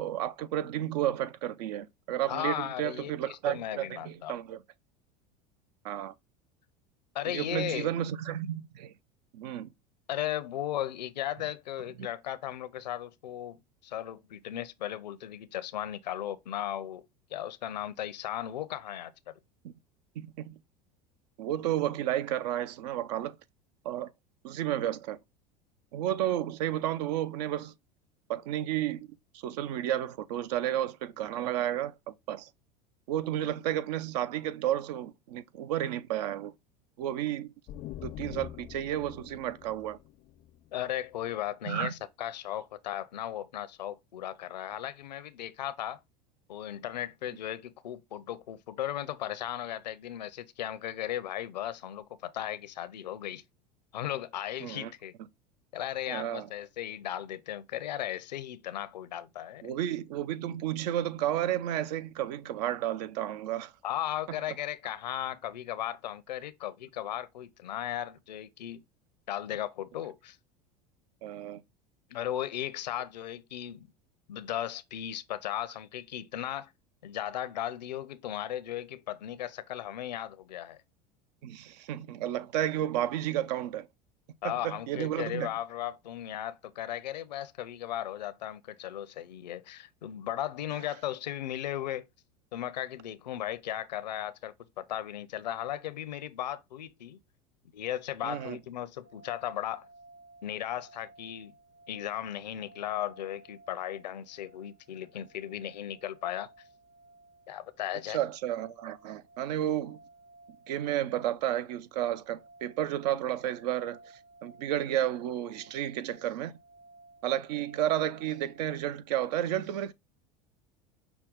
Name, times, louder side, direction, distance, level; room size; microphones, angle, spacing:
voice 1, 0.0-4.6 5.8-6.1 7.3-8.9 9.3-9.7 12.0-12.1 19.6-19.7 20.2-20.6 21.4-23.4 23.8-24.1 24.4-25.2 25.9-27.7 28.3-29.1 29.3-32.5 33.1-36.5 37.0-37.5 38.0-40.0 41.7-41.9 54.6-54.9 56.1-56.5 59.6-63.7 71.2-71.6 81.4-83.9 84.4-85.5 98.2-98.6 108.1-110.0 110.7-114.0 114.4-116.5 117.2-119.9, right 12 dB, 75° right, 0.5 m, -32 dB
voice 2, 2.3-4.3 7.1-7.9 10.1-17.0 17.3-19.4 40.7-46.0 46.5-53.4 53.9-55.1 55.7-59.7 63.8-68.8 69.3-70.4 72.1-73.9 74.3-76.7 77.0-80.8 84.4-92.1 92.5-97.2 97.7-99.9 100.4-101.5 101.9-106.5 107.5-108.2, left 12 dB, 90° left, 0.6 m, -36 dB
sound 1, 37.7-41.3, left 12 dB, 40° left, 0.4 m, -44 dB
sound 2, 99.0-118.7, right 2 dB, 45° right, 1.0 m, -57 dB
5.9 x 2.3 x 3.6 m
hypercardioid pair, 90°, 21 cm